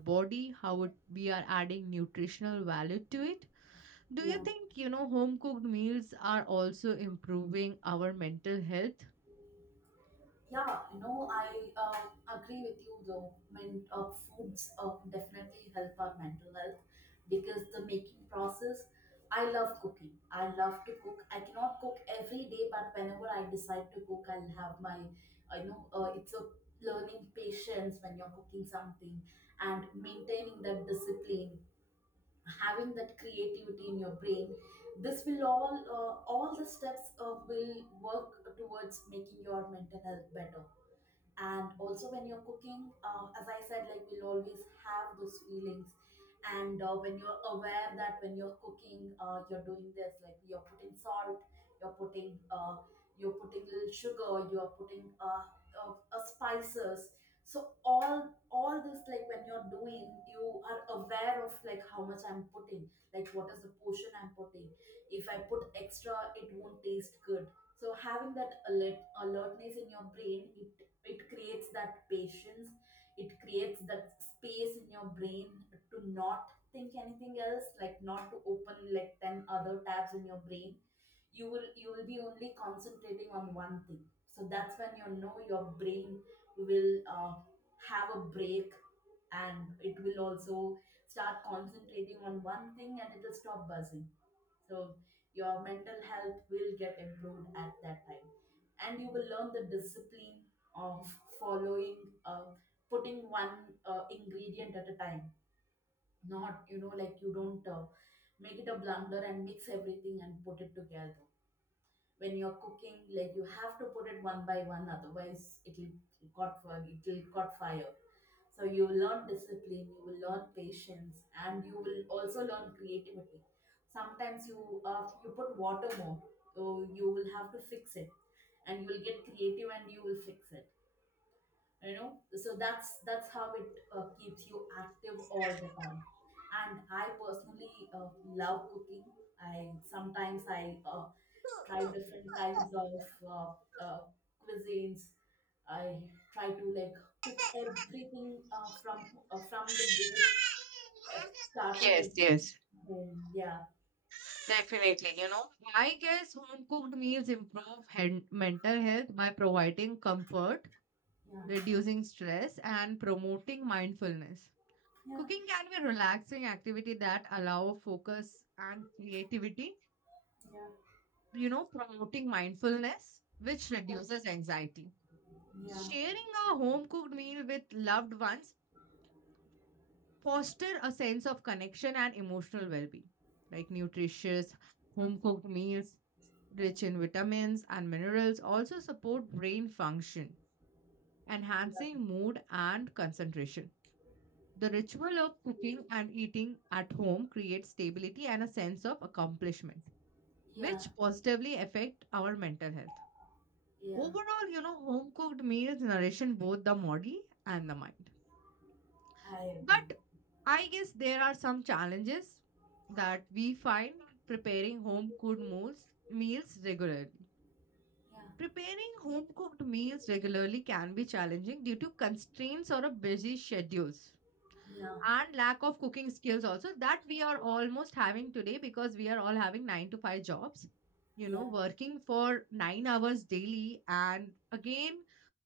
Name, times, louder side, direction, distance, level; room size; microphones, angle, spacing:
voice 1, 0.0-3.3 3.7-9.1 135.4-135.5 141.4-141.9 142.3-142.7 147.2-147.8 148.7-148.8 149.7-151.5 151.7-152.5 154.1-160.6 161.5-164.4 165.2-168.2 168.6-169.7 171.3-173.0 173.4-174.9 175.7-178.4 180.2-183.0 183.5-184.7 185.0-185.8 186.5-190.3 191.3-193.7 194.6-199.7 200.6-202.9 203.9-207.9 209.6-209.8 210.5-212.2 212.9-215.7 216.1-217.1 218.4-224.1 225.0-230.7 231.2-235.0, right 6 dB, 85° right, 0.3 m, -35 dB
voice 2, 9.4-31.7 32.5-40.7 41.4-70.7 71.0-84.1 84.3-88.9 89.3-94.1 94.7-95.0 95.3-98.4 98.8-100.5 100.7-102.6 102.9-105.3 106.2-111.2 112.2-118.0 118.3-123.5 123.9-130.7 131.8-144.1 144.4-145.1 145.7-150.3 151.0-152.2 152.8-153.7 157.6-157.7 161.3-161.7 165.0-165.3 168.8-169.3 170.1-171.0 171.3-171.4 173.9-174.0 175.3-176.1 178.8-179.2 183.5-183.7 186.5-186.7 190.8-191.0 191.7-191.9 194.1-194.5 195.6-195.8 200.5-200.9 202.9-203.3 203.8-204.2 208.3-209.7 212.7-213.0 215.1-215.6 216.1-216.2 218.1-218.4 219.9-220.0 224.5-225.1 231.2-231.6, equal, 15° right, 0.4 m, -42 dB
2.7 x 2.1 x 2.3 m
head